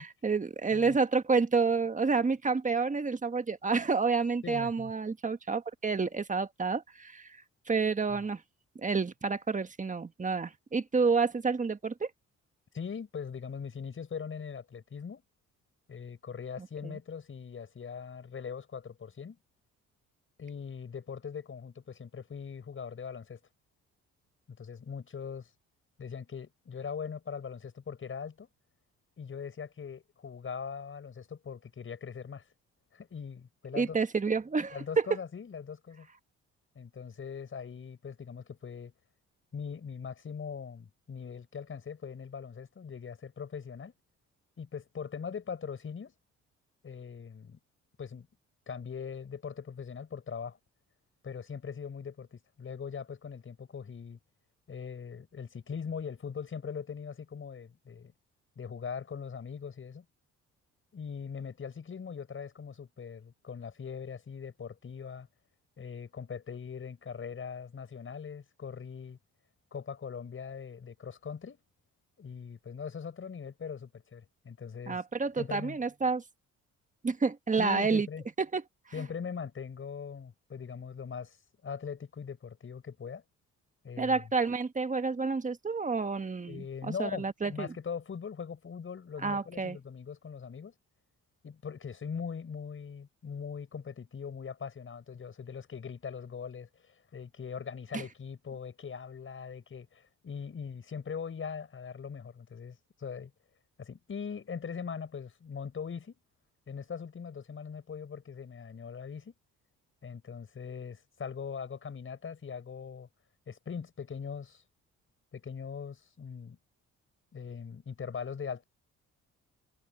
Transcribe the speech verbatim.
Él, él es otro cuento, o sea, mi campeón es el samoyedo. Obviamente amo al Chow Chow porque él es adoptado, pero no, él para correr sí no, no da. ¿Y tú haces algún deporte? Sí, pues digamos, mis inicios fueron en el atletismo. Eh, corría cien Ok. metros y hacía relevos cuatro por cien. Y deportes de conjunto, pues siempre fui jugador de baloncesto. Entonces muchos decían que yo era bueno para el baloncesto porque era alto y yo decía que jugaba baloncesto porque quería crecer más. Y fue las ¿Y te dos, sirvió? las dos cosas, sí, las dos cosas. Entonces ahí pues digamos que fue mi, mi máximo nivel que alcancé fue en el baloncesto, llegué a ser profesional y pues por temas de patrocinios, eh, pues cambié deporte profesional por trabajo, pero siempre he sido muy deportista. Luego ya pues con el tiempo cogí eh, el ciclismo y el fútbol siempre lo he tenido así como de, de- de jugar con los amigos y eso. Y me metí al ciclismo y otra vez como súper con la fiebre así deportiva, eh, competir en carreras nacionales, corrí Copa Colombia de, de cross country y pues no, eso es otro nivel, pero súper chévere. Ah, Entonces, pero tú siempre, también estás en la sí, élite. siempre, siempre me mantengo, pues digamos, lo más atlético y deportivo que pueda. ¿Pero Eh, actualmente juegas baloncesto o, n- eh, o solo el no, más atletismo? que todo fútbol, juego fútbol los Ah, miércoles y ok. los domingos con los amigos. Y porque soy muy, muy, muy competitivo, muy apasionado, entonces yo soy de los que grita los goles, de que organiza el equipo, de que habla, de que... Y, y siempre voy a, a dar lo mejor, entonces soy así. Y entre semana pues monto bici. En estas últimas dos semanas no he podido porque se me dañó la bici. Entonces salgo, hago caminatas y hago sprints, pequeños, pequeños mm, em, intervalos de alto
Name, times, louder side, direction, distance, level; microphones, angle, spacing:
voice 1, 0.2-7.4 7.7-8.4 8.8-12.1 16.6-17.0 33.7-34.8 74.9-76.2 77.0-78.1 78.4-78.6 84.0-87.7 89.2-89.8 97.9-98.0, right 4 dB, 25° right, 1.4 m, -29 dB
voice 2, 4.4-4.9 8.1-8.2 12.7-15.2 15.9-19.4 20.4-23.4 24.5-25.5 26.0-28.5 29.2-32.4 32.9-34.0 34.7-36.1 36.8-38.9 39.5-43.9 44.6-46.1 46.8-47.6 48.0-48.3 48.7-50.6 51.2-54.2 54.7-58.1 58.6-60.0 60.9-65.3 65.8-69.2 69.7-71.6 72.2-75.0 75.4-75.8 77.6-78.2 78.9-81.4 81.6-83.2 83.8-84.2 86.5-90.7 91.4-103.3 103.8-106.2 106.7-109.3 110.0-113.1 113.5-114.6 115.3-116.6 117.3-118.6, left 6 dB, 45° left, 5.6 m, -41 dB
cardioid pair, 90°, 30 cm